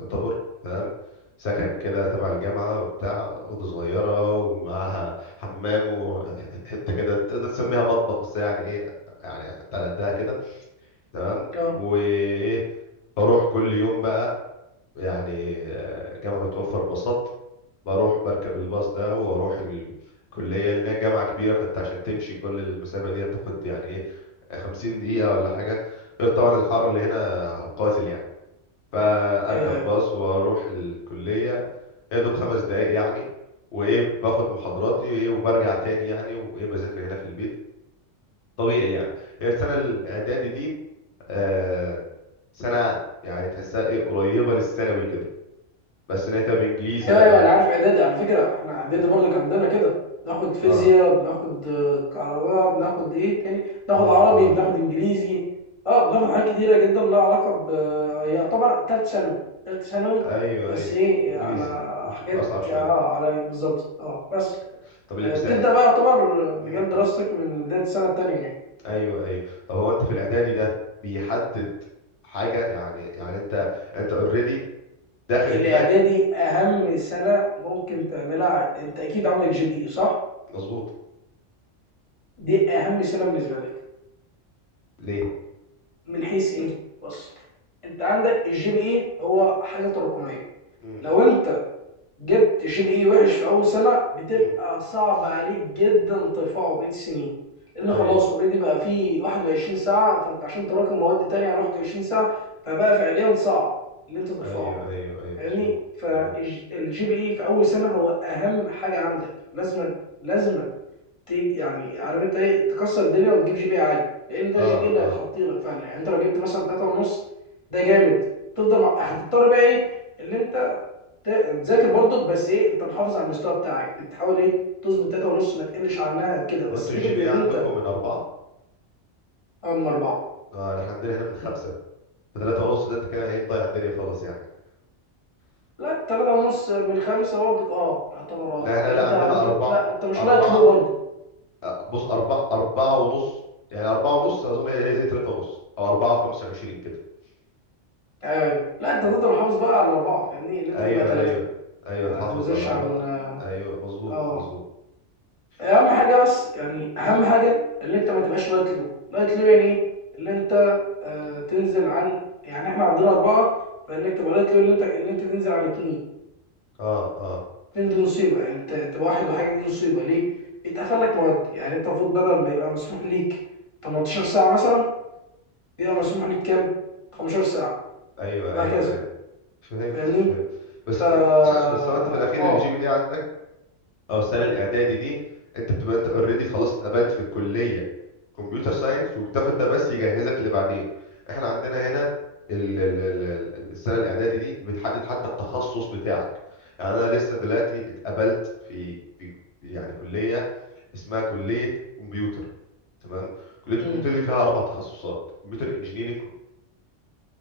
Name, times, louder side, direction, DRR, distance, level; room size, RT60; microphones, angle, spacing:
voice 1, 1.4-8.8 9.2-10.3 11.1-11.4 11.8-12.6 13.2-14.3 15.0-17.1 17.9-19.9 20.3-24.0 24.5-25.8 26.2-28.2 28.9-31.6 32.1-33.2 33.7-37.5 38.6-39.1 39.4-40.7 41.3-42.0 42.6-43.0 43.2-45.2 46.1-47.5 50.6-50.9 53.9-54.5 60.2-60.9 61.4-61.7 62.0-62.9 65.1-65.6 66.6-66.8 68.8-69.4 69.7-70.7 71.0-71.6 72.3-73.7 73.9-74.6 75.3-75.8 80.5-80.8 85.0-85.3 90.8-91.0 94.4-94.5 97.9-98.1 104.4-105.7 106.2-106.3 114.6-115.1 126.7-128.2 130.5-131.7 132.3-134.3 138.6-139.7 140.2-140.6 141.6-143.3 143.7-145.4 145.8-146.8 150.7-151.4 151.9-152.9 153.4-154.6 166.8-167.4 178.2-179.0 179.7-180.0 180.3-180.4 180.9-183.2 184.1-185.1 185.5-187.0 187.3-187.8 188.4-190.8 191.3-192.1 192.5-196.2 196.8-198.3 198.7-198.9 199.2-199.3 199.6-200.4 200.9-201.7 202.0-202.4 203.0-203.3 203.7-205.1 205.4-206.3, left 2 dB, 65° left, -2 dB, 0.8 m, -25 dB
voice 2, 29.5-29.8 47.0-49.9 50.2-53.6 53.9-55.4 55.8-59.4 59.7-60.2 60.7-62.4 62.7-63.7 64.0-64.5 65.2-68.5 75.5-80.1 82.4-83.7 86.1-86.7 87.0-87.3 87.8-90.4 91.0-91.6 92.2-97.3 97.7-102.3 102.7-103.7 104.1-104.7 105.4-105.7 106.0-109.3 109.5-109.9 110.2-110.6 111.3-114.0 114.3-117.2 117.7-118.2 118.6-119.8 120.2-120.8 121.2-124.5 124.8-127.7 129.6-130.2 135.8-140.8 148.2-151.3 152.0-153.4 154.1-154.4 155.6-159.8 160.2-162.1 162.4-163.5 163.9-166.0 167.7-170.3 170.6-173.2 173.8-174.9 175.8-176.7 177.1-177.7 178.5-178.9 179.9-180.3 181.0-182.6 203.8-204.0, equal, 30° left, -7 dB, 0.7 m, -21 dB
2.0 x 2.0 x 3.3 m, 0.89 s
omnidirectional pair, 1.3 m